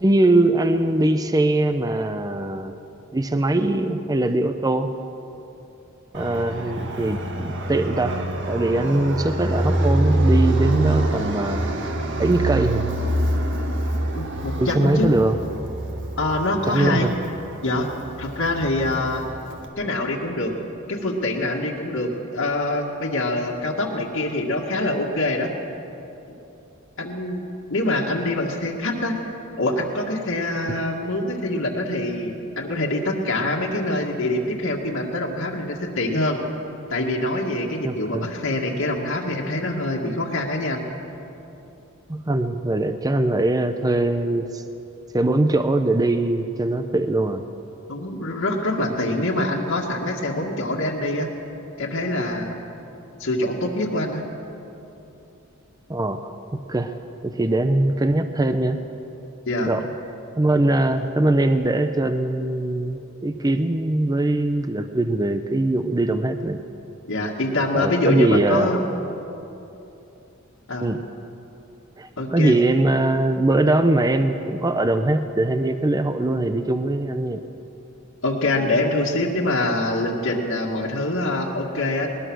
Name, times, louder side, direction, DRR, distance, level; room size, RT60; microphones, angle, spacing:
voice 1, 0.0-2.7 3.1-4.9 6.1-11.7 12.2-12.9 14.6-15.4 16.7-17.1 30.7-30.8 37.8-38.3 42.1-44.6 45.1-47.4 55.9-56.3 56.7-57.0 57.2-58.8 59.6-59.9 60.4-66.6 67.7-68.7 70.8-71.0 72.0-77.4, right 2 dB, 20° right, 8 dB, 0.6 m, -21 dB
Fixed-wing aircraft airplane, 6.1-19.7, right 1 dB, 60° right, 1.7 m, -25 dB
voice 2, 14.1-15.1 16.2-17.1 17.6-17.9 18.2-19.2 19.8-20.5 20.9-25.5 27.0-29.3 29.6-36.4 36.9-40.8 47.9-51.3 51.8-52.6 53.2-54.2 59.5-59.7 67.1-68.8 70.7-70.9 72.2-72.6 78.2-82.1, left 1 dB, 65° left, -1 dB, 2.0 m, -25 dB
20.5 x 20.0 x 6.3 m, 2.9 s
head